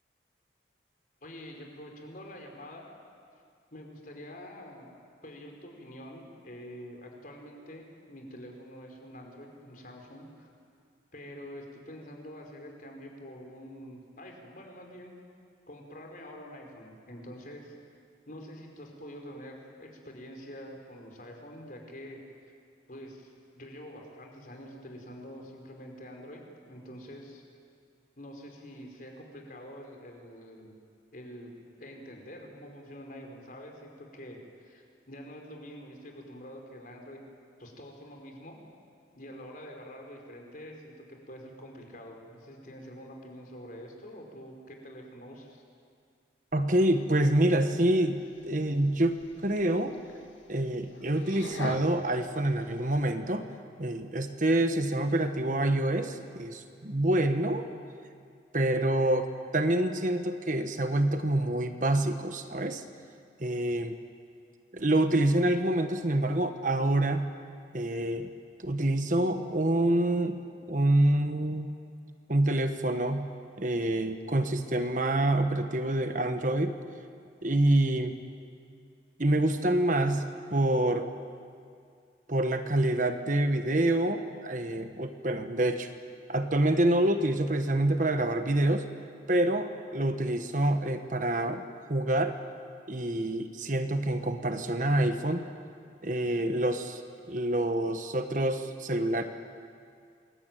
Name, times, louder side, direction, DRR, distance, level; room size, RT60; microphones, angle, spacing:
voice 1, 1.2-2.9 3.7-4.9 5.2-10.5 11.1-15.1 15.7-17.7 18.3-22.5 22.9-27.4 28.2-30.8 31.1-31.5 31.8-37.2 37.6-38.6 39.1-45.6, equal, 45° left, 1 dB, 4.8 m, -46 dB
voice 2, 46.5-50.0 50.5-53.5 53.8-57.7 58.5-62.8 63.4-64.0 64.7-67.3 67.7-68.3 68.6-70.4 70.7-71.7 72.3-73.3 73.6-76.8 77.4-78.2 79.2-80.2 80.5-81.1 82.3-85.9 86.3-88.9 89.3-92.4 92.9-95.5 96.0-97.0 97.3-99.2, right 1 dB, 45° right, 7 dB, 1.3 m, -27 dB
sound 1, 48.2-53.1, left 3 dB, 85° left, 2.0 m, -45 dB
28.0 x 21.5 x 9.2 m, 2.3 s
head